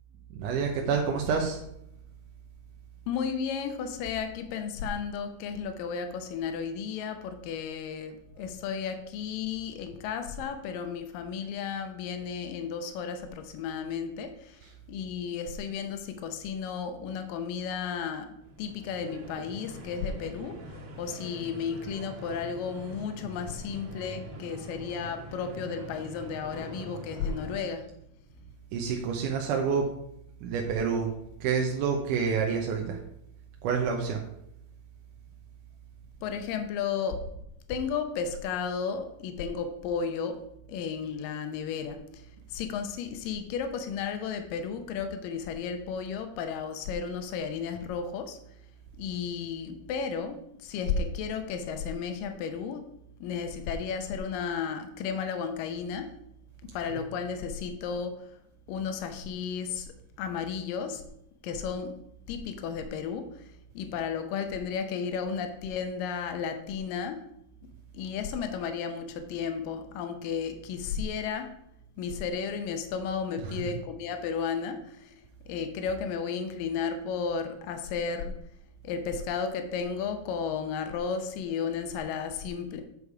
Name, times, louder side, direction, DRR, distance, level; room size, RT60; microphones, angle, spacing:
voice 1, 0.4-1.6 28.7-29.9 30.4-31.1 31.4-33.0 33.6-34.2 56.9-57.0 73.6-73.7, right 6 dB, 75° right, 1 dB, 2.3 m, -28 dB
voice 2, 3.1-18.3 18.6-27.9 36.2-37.2 37.7-40.4 40.7-42.2 42.5-48.4 49.0-52.8 53.2-56.1 56.7-58.3 58.7-59.9 60.2-61.0 61.4-61.9 62.3-63.5 63.7-67.2 67.9-71.5 72.0-75.2 75.5-78.3 78.8-82.8, left 6 dB, 90° left, 7 dB, 2.5 m, -33 dB
sound 1, 18.4-27.6, right 1 dB, 55° right, 2.6 m, -44 dB
8.4 x 6.9 x 4.8 m, 0.76 s
omnidirectional pair, 3.8 m